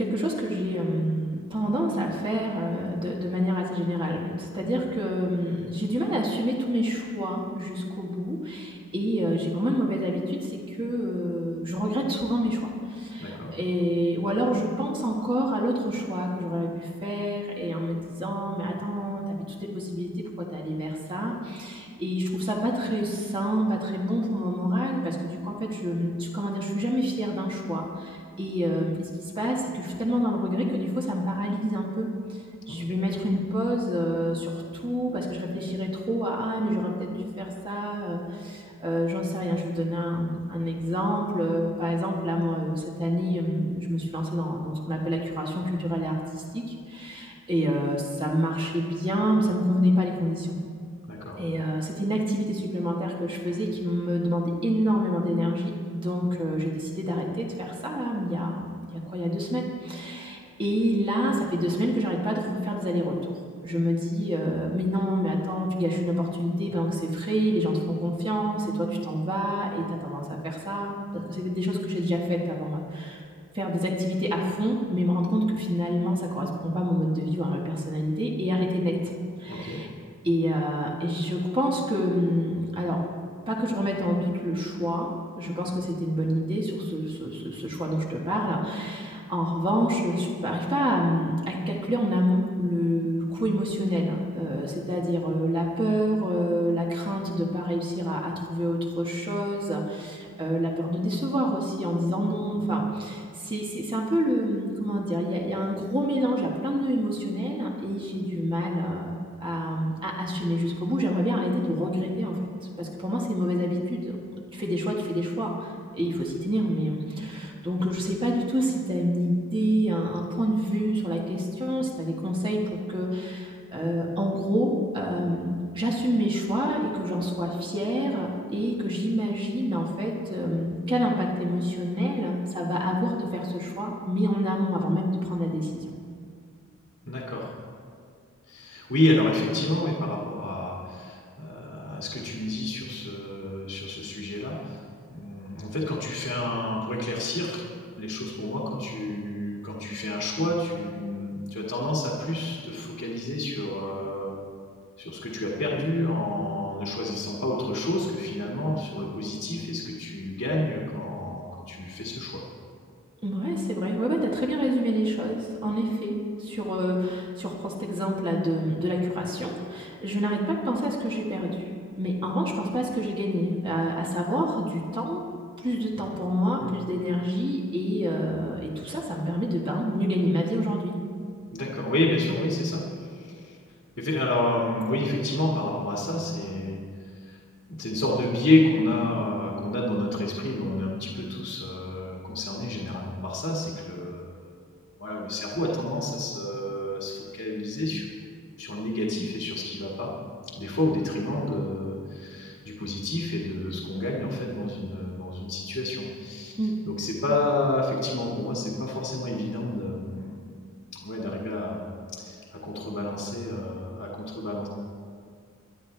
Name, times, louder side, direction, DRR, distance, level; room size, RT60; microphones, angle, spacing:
voice 1, 0.0-12.6 12.9-20.1 20.4-29.1 29.3-46.2 46.5-50.6 51.4-58.7 58.9-63.2 63.6-73.2 73.5-79.0 79.4-79.9 80.2-83.0 83.5-85.1 85.4-112.4 112.8-114.1 114.5-135.9 163.2-171.7 172.0-175.3 175.6-180.9 206.6-206.8, equal, 25° right, -1 dB, 1.5 m, -27 dB
voice 2, 13.2-13.6 32.7-33.0 51.1-51.4 79.5-79.9 137.1-137.5 138.5-144.8 145.1-147.7 148.0-154.3 155.0-162.4 176.6-176.7 181.5-183.6 184.0-186.8 187.2-187.4 187.7-194.5 195.0-198.1 198.6-200.1 200.6-206.5 206.8-210.4 211.0-214.7, left 1 dB, 60° left, -3 dB, 1.9 m, -29 dB
23.5 x 11.5 x 3.3 m, 2.2 s
head